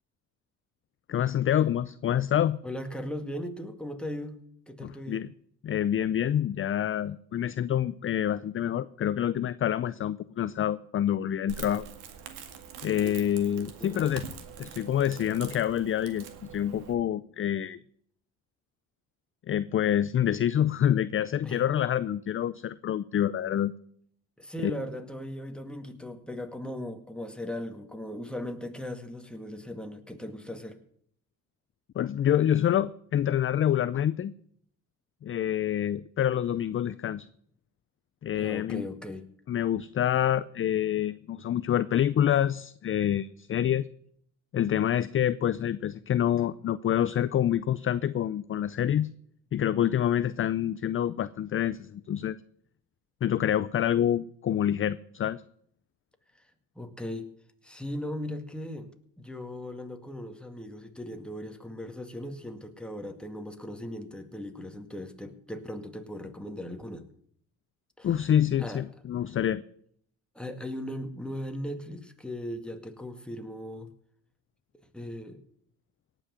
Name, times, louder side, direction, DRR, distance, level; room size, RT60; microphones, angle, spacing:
voice 1, 1.1-2.6 4.8-5.3 5.6-11.9 12.8-14.2 14.6-17.8 19.5-23.7 24.6-24.7 32.0-34.3 35.2-37.3 38.2-38.8 39.5-43.9 44.5-49.1 49.5-52.4 53.2-55.4 68.0-69.6, left 10 dB, 35° left, 15 dB, 0.5 m, -27 dB
voice 2, 2.6-4.4 4.7-5.2 12.9-13.3 13.5-14.1 21.4-21.6 24.4-30.8 38.3-39.3 56.3-56.5 56.8-57.3 57.6-58.9 59.2-67.1 68.0-68.3 68.6-68.9 70.3-73.9 74.9-75.4, left 1 dB, ahead, 6 dB, 2.0 m, -38 dB
Crackle, 11.5-16.9, right 7 dB, 80° right, 2.1 m, -44 dB
17.5 x 6.2 x 7.8 m, 0.66 s
supercardioid pair, 70°, 38 cm